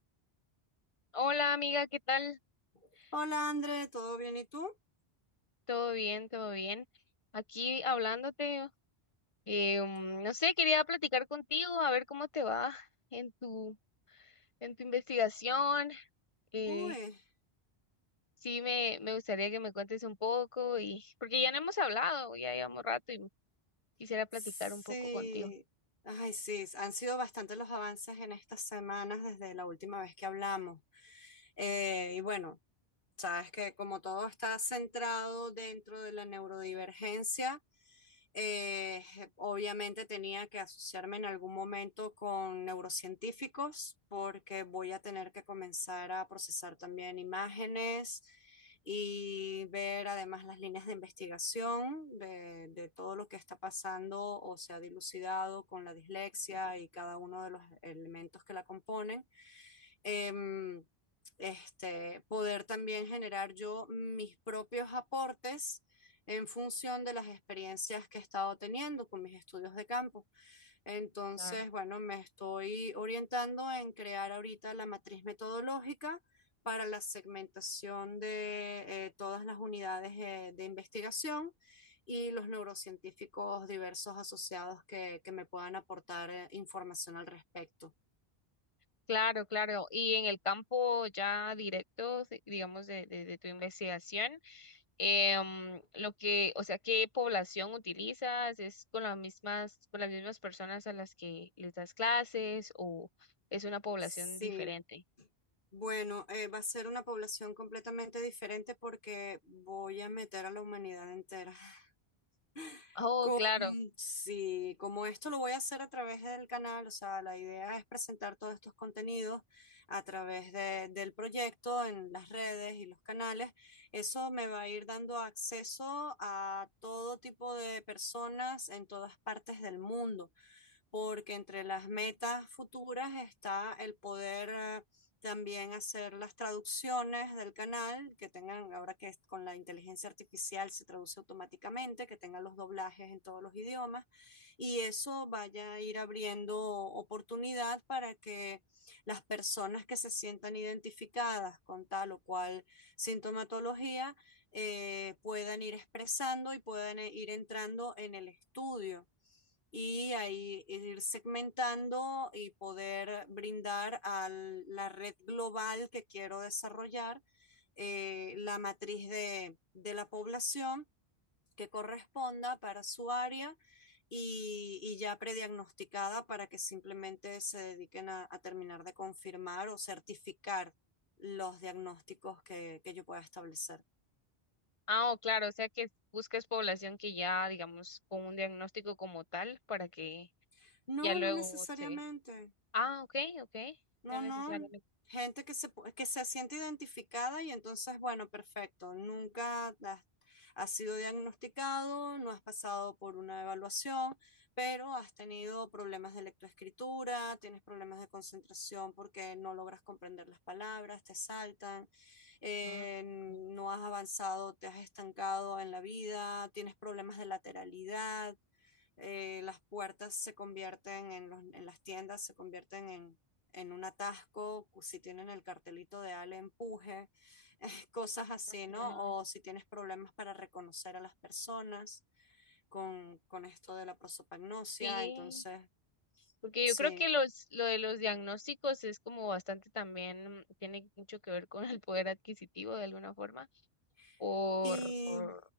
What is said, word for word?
Hola amiga, ¿qué tal? Hola André, ¿todo bien y tú? Todo bien, todo bien. Aquí hablándote, eh, um, no sé, quería platicar contigo, a ver cómo te va en tu, en tu investigación. Eh, Uy, sí, me, me gustaría que me cuentes un poco y porque ya no hemos hablado, ya llevamos rato y quisiera platicar un poco contigo. sí. Ay, sí, han sido bastantes los avances en estas semanas desde la última vez que hablamos. Eh, y bueno, sabes que como todo está centrado dentro de la neurodivergencia, eh, obviamente tenía que asociarme en algún momento con neurocientíficos porque voy a tener que comenzar a procesar también imágenes y ver además las líneas de investigación de, de todo lo que está pasando o se ha dilucidado con la dislexia y cada uno de los elementos que la componen. Em, este, poder también generar yo mis propios aportes en función de las experiencias que he estado teniendo con mis estudios de campo. Claro. Entonces, bueno, me estoy orientando en crear ahorita la matriz metodológica para la segmentación de eh, todas las unidades eh, de investigación y los neurocientíficos diversos asociados que, que me puedan aportar eh, información al respecto. Claro, claro. Y en el campo ya directo, de- digamos, de, de, de tu investigación. Em, lo que, o sea, ¿qué población utilizas? ¿Es con las mismas, con las mismas personas a las que les das clases o es una población Sí, diferente? bueno, eh, va a ser una población completamente diferente porque voy a meter a la humanidad entera. Oh, Con, claro, sí, como esto lo voy a hacer a través del canal, o sea, la idea es presentar todos estos contenidos a través de- del proyecto en las redes y los canales. Eso me va a ir dando acceso a todo tipo de personas en todas partes del mundo, porque entre las metas futuras está el poder eh, también hacer las traducciones del canal, que tengan, ahora que con la inteligencia artificial se traduce automáticamente, que tengan los doblajes en todos los idiomas, y eso vaya a ir abriendo oportunidad para que las personas que se sientan identificadas con tal o cual sintomatología eh, puedan ir expresando y puedan ir entrando en el estudio y ahí ir segmentando y poder brindar a la red global que quiero desarrollar eh, la matriz de, de la población que corresponda para su área y, y ya prediagnosticada para que simplemente se dediquen a, a terminar de confirmar o certificar los diagnósticos que, que yo pueda establecer. Ah, oh, claro, o sea que buscas población que ya, digamos, con un diagnóstico como tal para que ya No, no luego se... necesariamente. Ah, ok, ok, no No, no, necesariamente. gente que se, pu- que se siente identificada y entonces, bueno, perfecto, nunca has, has sido diagnosticado, no has pasado por una evaluación, pero has tenido problemas de lectoescritura, tienes problemas de concentración porque no logras comprender las palabras, te saltan, Mm, eh, no has avanzado, te has estancado en la vida, tienes problemas de lateralidad, eh, las puertas se convierten en, los, en las tiendas, se convierten en, en un atasco, si tienen el cartelito de Ale empuje, cosas así, ¿no? ujú. O si tienes problemas para reconocer a las personas con, con esto de la prosopagnosia, Sí. entonces, Porque yo creo que sí, los, lo de los diagnósticos es como bastante también, mm, tiene mucho que ver con el poder adquisitivo de alguna forma, por, y por,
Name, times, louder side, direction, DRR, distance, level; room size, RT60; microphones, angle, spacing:
voice 1, 1.1-2.4 3.0-3.1 5.7-6.8 7.3-8.7 9.5-12.9 13.1-13.8 14.2-14.3 14.6-16.0 16.5-17.0 18.4-23.3 24.0-25.5 71.4-71.6 89.1-103.1 103.5-105.0 112.9-113.7 184.9-185.9 186.1-190.3 191.0-192.0 192.7-193.8 194.1-194.7 212.7-212.8 213.3-213.4 228.8-229.0 234.8-235.4 236.4-243.5 244.2-245.4, left 4 dB, 35° left, 1.0 m, -35 dB
voice 2, 3.1-4.8 16.7-17.2 24.8-25.6 26.0-32.6 33.2-37.6 37.9-60.8 61.4-76.2 76.6-87.9 104.4-104.8 105.2-105.3 105.7-111.9 112.6-134.8 135.2-159.0 159.7-167.2 167.5-170.8 171.6-180.7 181.2-183.8 190.6-192.5 194.0-194.7 195.1-200.0 200.3-218.4 219.0-223.1 223.5-232.0 232.5-235.7 236.7-237.1 244.0-244.2 244.6-245.4, left 3 dB, 55° left, 2.3 m, -40 dB
open air
omnidirectional pair, 1.0 m